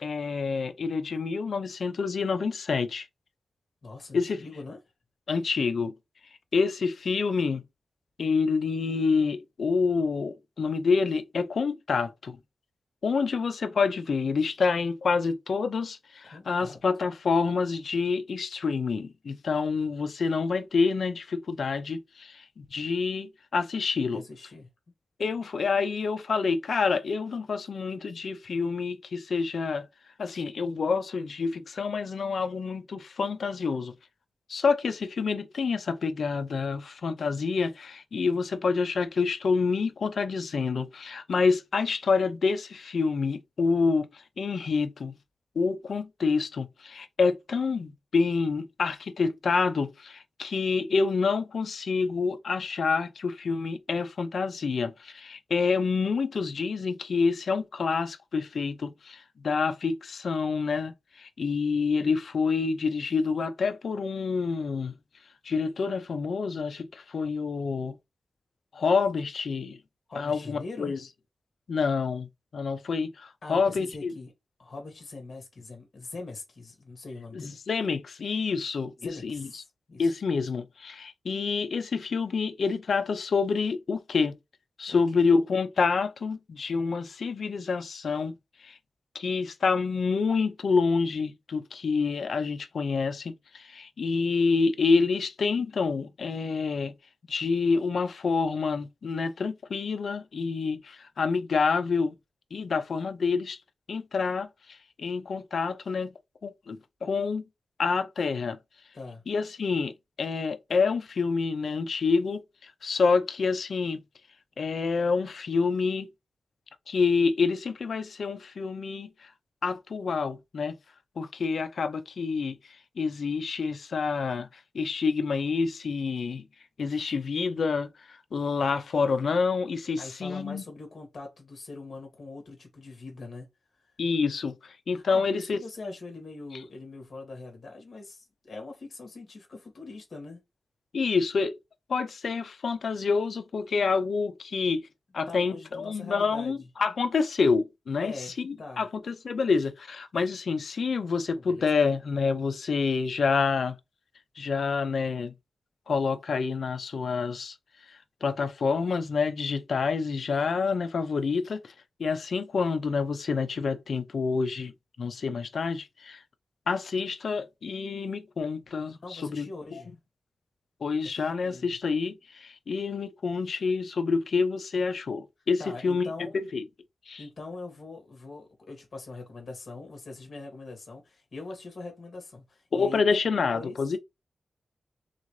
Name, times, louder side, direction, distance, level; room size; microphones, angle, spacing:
voice 1, 0.0-3.1 4.1-4.4 5.3-5.9 6.5-7.6 8.2-12.4 13.0-24.2 25.2-29.9 30.2-33.9 34.5-44.1 44.4-45.1 45.6-65.0 65.4-67.9 68.7-69.8 70.2-71.0 71.7-72.3 72.5-74.1 77.3-79.5 80.0-84.4 84.8-88.3 88.6-88.7 89.1-96.9 97.3-102.1 102.5-103.6 103.9-104.5 105.0-106.1 106.4-107.4 107.8-108.6 109.3-109.9 110.2-114.0 114.6-116.1 116.9-119.1 119.6-120.8 121.2-122.6 123.0-124.5 124.7-126.4 126.8-130.6 134.0-134.5 134.9-135.6 140.9-141.5 141.9-144.8 145.1-153.7 154.4-155.3 155.9-157.5 158.2-161.6 162.0-164.7 165.0-166.2 166.7-169.8 170.8-176.1 176.5-176.6 177.1-177.2 182.7-184.0, left 4 dB, 70° left, 0.6 m, -27 dB
voice 2, 3.8-4.8 16.2-16.8 24.1-24.7 70.1-71.0 73.4-74.3 74.6-77.6 79.0-80.2 84.9-85.0 108.9-109.2 130.0-133.5 134.9-140.4 145.3-146.7 148.0-148.9 151.4-152.0 169.0-170.0 171.0-171.7 175.6-176.4 177.2-183.8, left 3 dB, 55° left, 2.1 m, -42 dB
3.8 x 3.7 x 3.2 m
wide cardioid pair, 155°, 0 cm